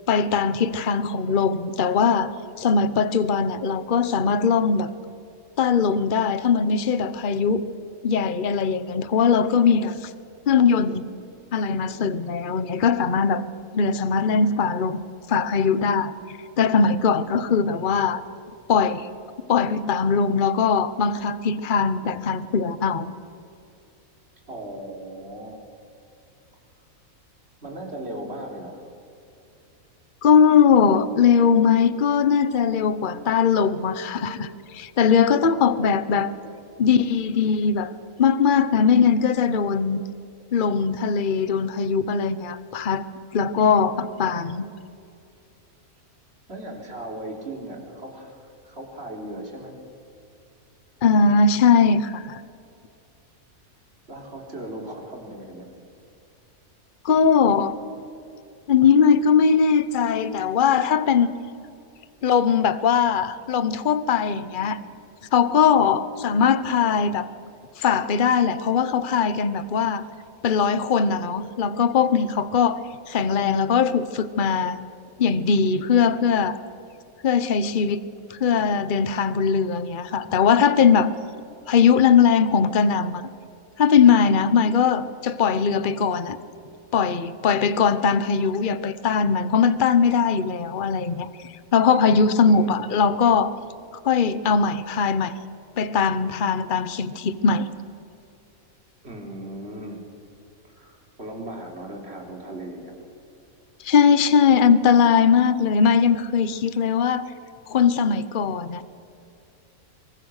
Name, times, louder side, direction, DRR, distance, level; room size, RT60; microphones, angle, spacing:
voice 1, 0.1-2.3 2.6-4.9 5.6-7.7 8.0-10.1 10.5-11.0 11.5-13.4 13.7-16.1 16.6-18.2 18.7-19.1 19.5-23.1 30.2-36.3 36.8-37.9 38.2-40.0 40.5-43.0 43.3-44.7 51.0-52.4 57.0-57.7 58.7-61.4 62.2-64.8 65.3-67.3 67.8-70.0 70.4-72.8 73.1-74.8 75.2-76.6 77.2-78.0 78.3-81.1 81.7-83.2 83.8-86.4 86.9-91.3 91.7-93.5 94.0-95.3 95.8-97.6 103.8-107.2 107.7-108.8, left 6 dB, 40° left, 14 dB, 1.0 m, -20 dB
voice 2, 17.6-18.0 24.5-25.7 27.6-28.9 35.5-36.2 46.5-49.8 54.1-55.7 70.7-70.8 92.4-93.1 99.0-100.0 100.6-103.0, right 1 dB, 45° right, 1 dB, 4.3 m, -37 dB
26.0 x 23.5 x 6.6 m, 2.6 s
omnidirectional pair, 1.5 m